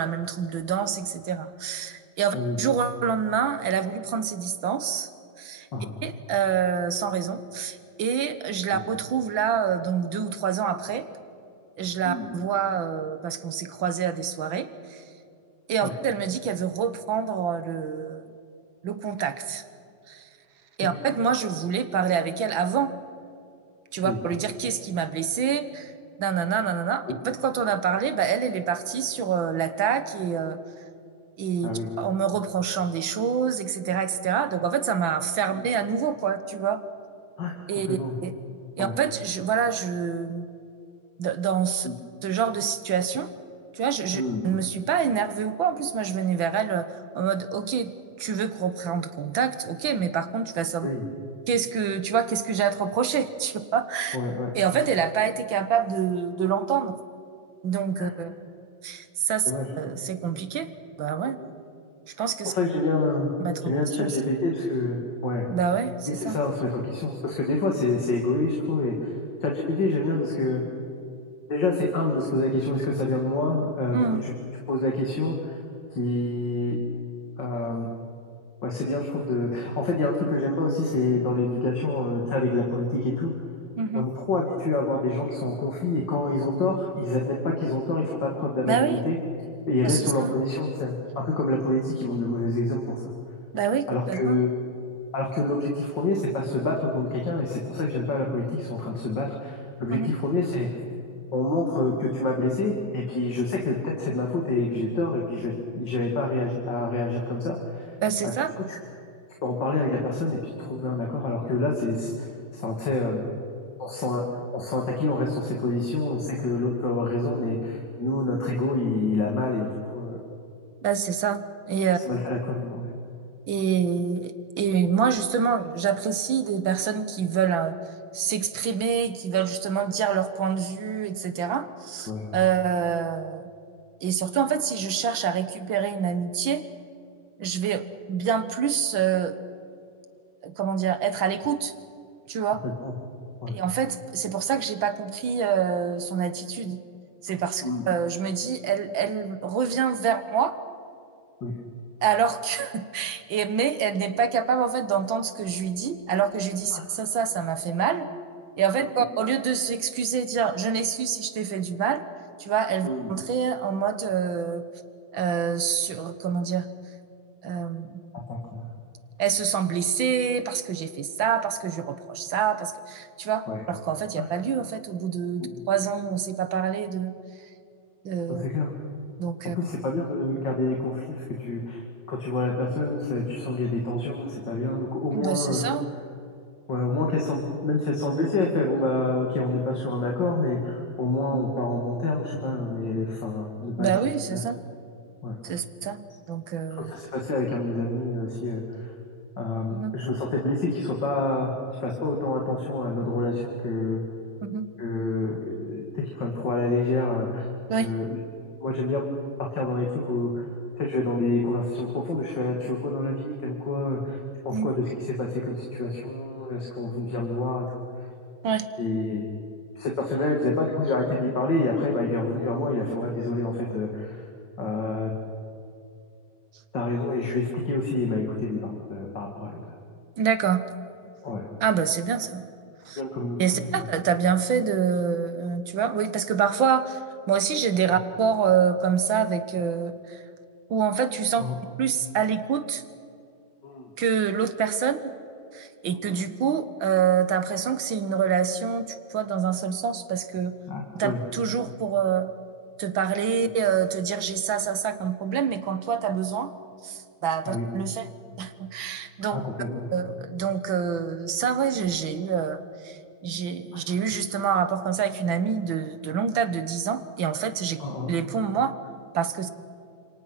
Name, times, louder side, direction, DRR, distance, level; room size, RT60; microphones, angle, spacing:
voice 1, 0.0-5.1 5.4-5.7 6.0-11.1 11.8-15.0 15.7-18.3 18.8-19.6 20.1-20.3 20.8-22.9 23.9-25.9 26.2-30.6 31.4-36.8 37.7-38.3 38.8-40.5 41.2-41.9 42.2-43.3 43.7-50.9 51.5-54.2 54.6-57.0 57.6-58.3 58.8-59.5 59.8-60.7 61.0-61.4 62.2-62.5 63.4-63.7 64.0-64.1 65.5-66.4 73.9-74.2 83.8-84.1 88.7-89.0 89.8-90.3 93.5-94.4 99.9-100.1 108.0-108.5 120.8-122.0 123.5-127.8 128.1-133.5 134.0-136.6 137.4-139.4 140.4-141.7 142.3-142.6 143.5-146.8 147.2-150.6 152.0-158.1 158.6-162.0 162.4-164.7 165.1-166.7 167.4-168.0 169.2-177.2 178.1-178.4 179.2-179.6 185.1-185.9 191.3-191.5 193.8-194.6 195.4-196.0 196.3-196.9 199.7-199.9 204.4-204.7 207.7-207.9 214.5-214.7 218.4-218.7 230.2-230.6 231.6-232.4 232.9-233.0 233.4-237.0 237.3-240.2 240.7-241.5 241.8-242.8 244.0-245.1 245.5-250.6 250.9-252.3 252.8-256.5 256.8-258.1 258.4-259.4 259.9-267.8 268.1-268.8 269.1-269.5, right 7 dB, 75° right, 10 dB, 2.0 m, -26 dB
voice 2, 37.8-38.1 38.8-38.9 41.8-41.9 44.1-44.4 50.8-51.0 54.1-54.5 58.0-58.1 59.5-59.7 61.4-61.5 62.5-63.3 63.7-65.5 66.1-70.6 71.5-74.4 74.7-75.6 75.9-76.8 77.4-77.9 78.6-83.3 83.9-89.2 89.7-93.1 93.9-94.5 95.1-100.7 101.3-107.9 108.6-108.7 109.4-113.2 113.8-114.3 114.5-120.2 121.9-122.9 132.1-132.3 142.8-142.9 143.4-143.5 147.6-147.8 151.4-151.5 156.7-156.8 162.8-163.1 168.3-168.7 173.5-173.6 174.2-174.3 175.4-175.6 178.3-178.7 179.5-185.6 185.9-186.0 186.7-193.9 194.3-194.4 195.2-195.4 196.8-198.9 199.4-201.5 201.8-204.0 204.8-207.5 207.8-208.2 208.6-209.0 209.5-210.4 210.8-214.2 214.4-217.6 218.8-219.2 219.8-224.3 224.6-225.1 226.7-229.7 231.2-231.5 233.0-233.9 241.4-241.5 243.6-243.9 245.9-246.0 250.7-251.2 253.4-253.5 257.5-257.7 259.3-259.9 263.7-263.8 267.8-268.1, left 2 dB, 60° left, 0 dB, 3.0 m, -27 dB
29.0 x 27.5 x 5.8 m, 2.6 s
omnidirectional pair, 2.2 m